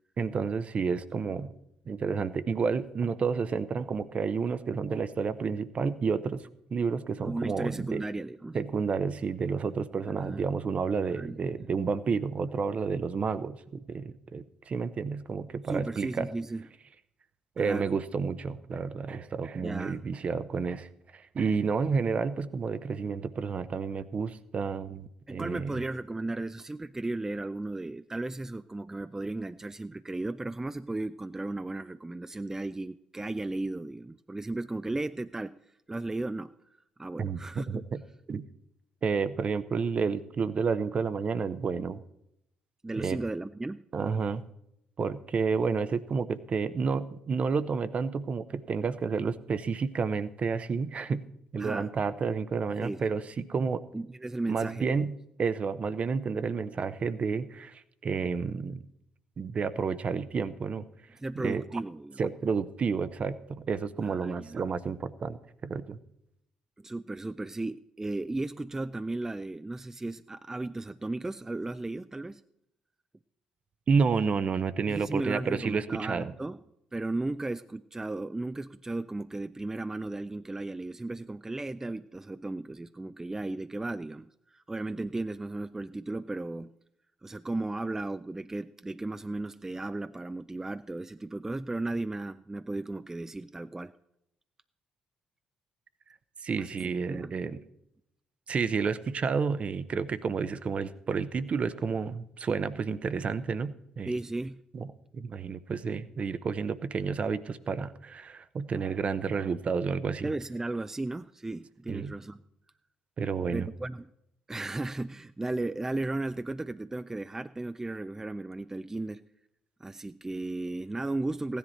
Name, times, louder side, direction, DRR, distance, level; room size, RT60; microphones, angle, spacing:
voice 1, 0.2-1.5 1.9-8.0 8.5-16.3 17.6-25.8 37.2-38.0 38.3-38.5 39.0-42.0 42.9-43.2 43.9-44.4 45.0-51.2 51.5-53.8 54.5-55.1 55.4-58.8 59.4-60.8 61.4-61.6 62.2-65.4 65.6-66.0 73.9-76.3 96.4-97.6 98.5-104.1 104.7-104.9 105.1-110.3 111.9-112.2 113.2-113.7, right 5 dB, 45° right, 14 dB, 0.7 m, -30 dB
voice 2, 7.2-8.6 10.0-10.5 11.1-11.5 15.7-16.7 17.6-17.9 19.5-20.0 25.3-35.5 35.9-36.5 37.0-37.8 42.8-43.8 51.6-51.9 52.8-53.0 53.9-55.0 61.2-62.2 64.0-64.6 66.8-72.4 74.9-76.6 76.9-86.7 87.2-93.9 96.6-97.4 104.1-104.6 110.2-112.4 113.5-114.1 114.5-119.2 119.8-121.6, right 2 dB, 15° right, 12 dB, 0.4 m, -35 dB
15.5 x 10.5 x 4.3 m, 0.78 s
hypercardioid pair, 50°, 3 cm